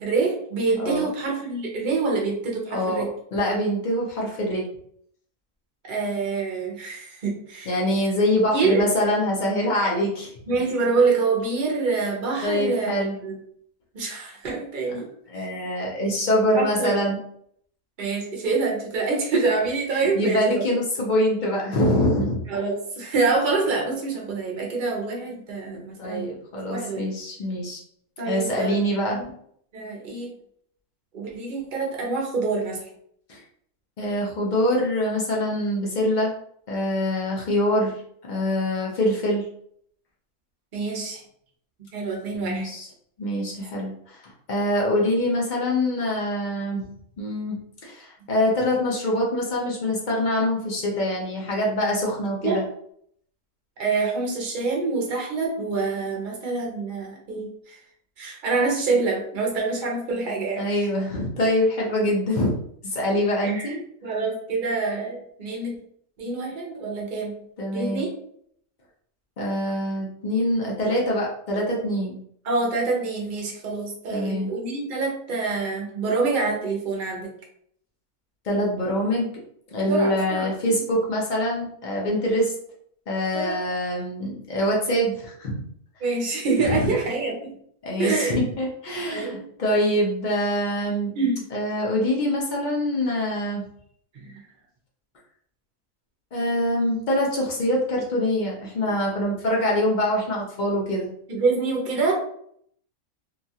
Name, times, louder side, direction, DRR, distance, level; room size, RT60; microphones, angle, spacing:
voice 1, 0.0-3.1 5.8-7.7 8.5-8.8 9.8-9.9 10.5-12.9 13.2-13.4 13.9-15.1 15.4-15.7 16.6-16.9 18.0-20.7 22.5-26.3 26.7-27.1 28.2-28.8 29.7-30.3 31.1-32.9 40.7-41.2 41.9-42.7 52.4-52.6 53.8-57.8 58.2-60.9 63.4-63.8 64.0-65.8 66.2-67.4 67.7-68.1 72.4-77.3 79.9-80.8 83.3-83.6 86.0-87.5 88.0-88.4 89.1-89.5 91.1-91.4 94.2-94.4 101.3-102.1, right 4 dB, 45° right, -1 dB, 0.7 m, -26 dB
voice 2, 2.7-4.7 7.7-10.3 12.4-13.2 15.3-17.2 20.1-22.4 25.7-27.8 28.3-29.2 33.3-33.4 34.0-36.3 36.7-37.9 38.3-39.5 42.3-42.9 43.2-46.9 47.2-52.6 60.6-62.5 62.8-63.8 67.6-68.0 69.4-72.2 74.1-74.5 78.4-79.3 79.7-82.5 83.1-85.6 86.6-86.9 87.8-91.1 91.5-93.6 96.3-101.1, left 1 dB, 70° left, -2 dB, 0.4 m, -24 dB
2.8 x 2.3 x 2.7 m, 0.66 s
omnidirectional pair, 1.6 m